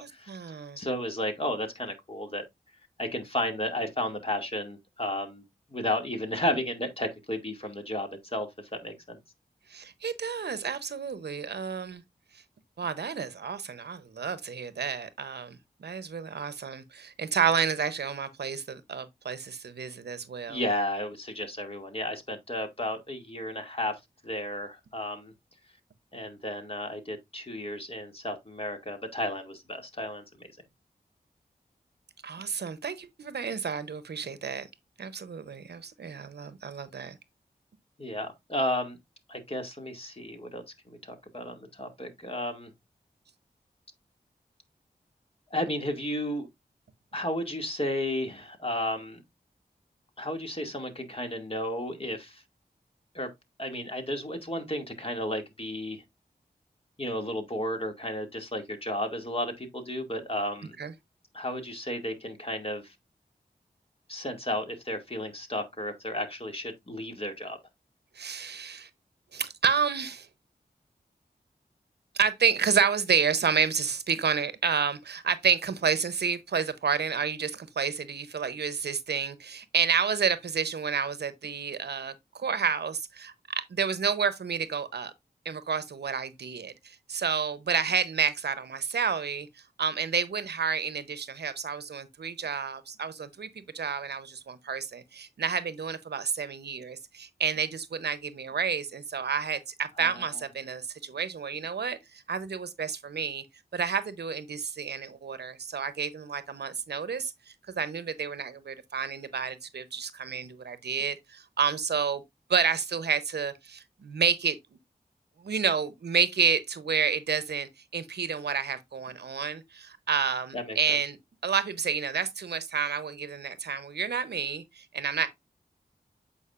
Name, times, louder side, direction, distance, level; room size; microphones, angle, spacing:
voice 1, 0.0-0.8 9.7-12.0 12.8-20.6 32.2-34.7 35.0-37.2 60.8-60.9 68.2-68.9 69.3-70.3 72.1-85.1 85.4-89.5 89.8-93.5 93.7-103.4 103.7-107.3 107.7-112.2 112.5-114.6 115.4-121.2 121.4-125.3, right 6 dB, 90° right, 0.8 m, -30 dB
voice 2, 0.8-2.4 3.0-5.4 5.7-8.5 8.8-9.2 20.5-24.0 24.2-25.3 26.1-30.5 38.0-39.0 39.3-42.7 45.5-46.5 47.1-49.2 50.2-52.4 53.1-53.3 53.6-56.0 57.0-60.8 61.3-62.9 64.1-67.6 100.0-100.2 120.5-121.0, left 1 dB, 35° left, 2.2 m, -33 dB
8.4 x 5.1 x 2.5 m
cardioid pair, 40°, 17 cm